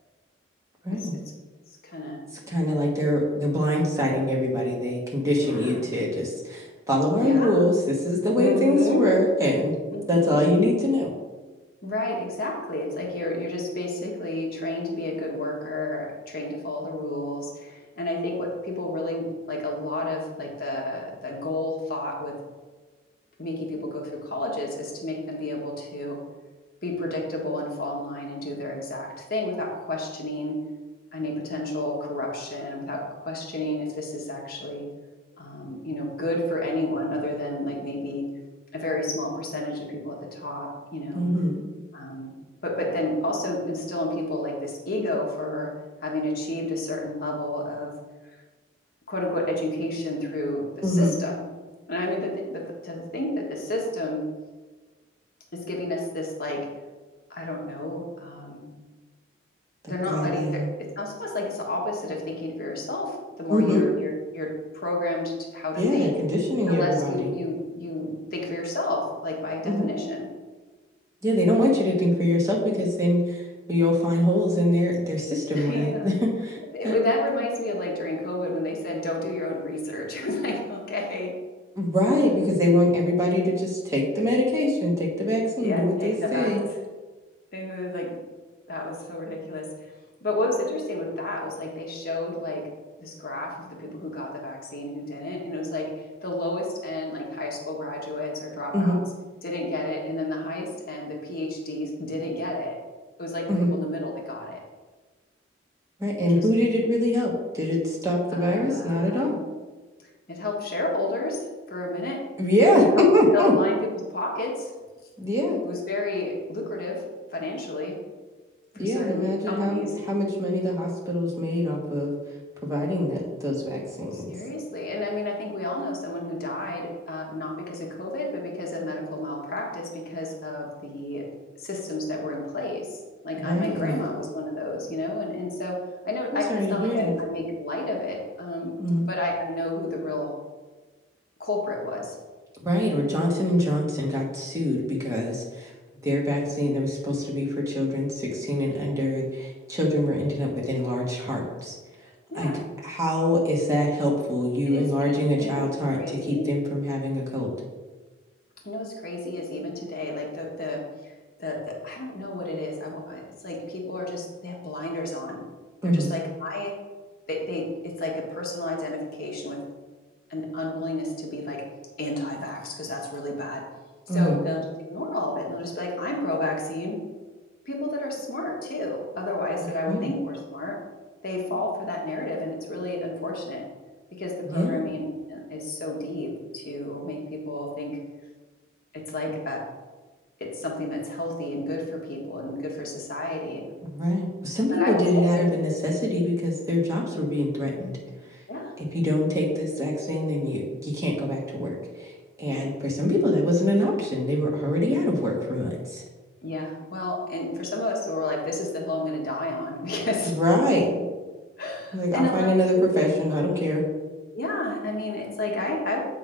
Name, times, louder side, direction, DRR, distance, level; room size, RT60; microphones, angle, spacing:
voice 1, 0.8-1.2 2.5-9.7 10.1-11.1 41.1-41.6 50.8-51.1 60.1-60.7 63.5-63.8 65.8-67.3 69.6-69.9 71.2-73.4 73.7-76.6 76.8-76.9 81.8-86.6 98.7-99.0 103.5-103.7 106.0-109.4 112.4-113.5 115.2-115.6 118.8-122.1 122.6-124.3 133.4-134.0 136.5-137.1 138.8-139.0 142.6-145.7 146.0-151.7 152.3-152.5 152.8-157.5 165.8-166.1 174.1-174.4 179.9-180.1 184.5-184.8 193.9-197.9 198.8-202.1 202.4-206.0 210.2-211.0 211.9-213.8, left 1 dB, 15° right, -3 dB, 1.3 m, -24 dB
voice 2, 1.7-2.2 5.3-5.8 7.1-7.7 8.4-9.0 9.9-10.4 11.8-22.3 23.4-26.2 26.8-30.6 31.1-34.8 35.4-38.2 38.7-41.2 41.9-42.3 42.6-45.7 46.0-47.9 49.1-51.5 51.9-54.2 55.5-56.7 57.3-58.7 59.9-60.6 61.0-66.1 66.7-70.3 75.5-76.1 76.7-81.3 85.6-86.5 87.5-88.2 88.7-89.7 90.2-92.6 93.0-99.0 99.4-102.7 103.2-104.6 106.2-106.5 108.3-109.2 110.3-112.2 112.8-113.1 113.3-113.8 114.1-114.7 115.6-117.0 117.3-118.0 118.7-119.9 124.1-131.2 131.6-133.0 133.2-138.7 139.0-140.3 141.4-142.2 146.5-146.6 152.3-152.7 154.7-155.1 155.4-155.7 155.9-156.5 158.6-161.1 161.4-165.4 165.8-166.7 167.3-169.6 170.3-171.6 172.0-173.6 174.1-177.0 177.7-180.8 181.2-183.7 184.2-188.0 188.9-189.6 190.4-193.6 194.7-195.7 198.5-198.8 202.5-202.7 206.4-210.3 211.6-212.8 214.3-216.0, left 1 dB, 50° left, -1 dB, 1.3 m, -31 dB
8.0 x 3.8 x 5.0 m, 1.3 s
head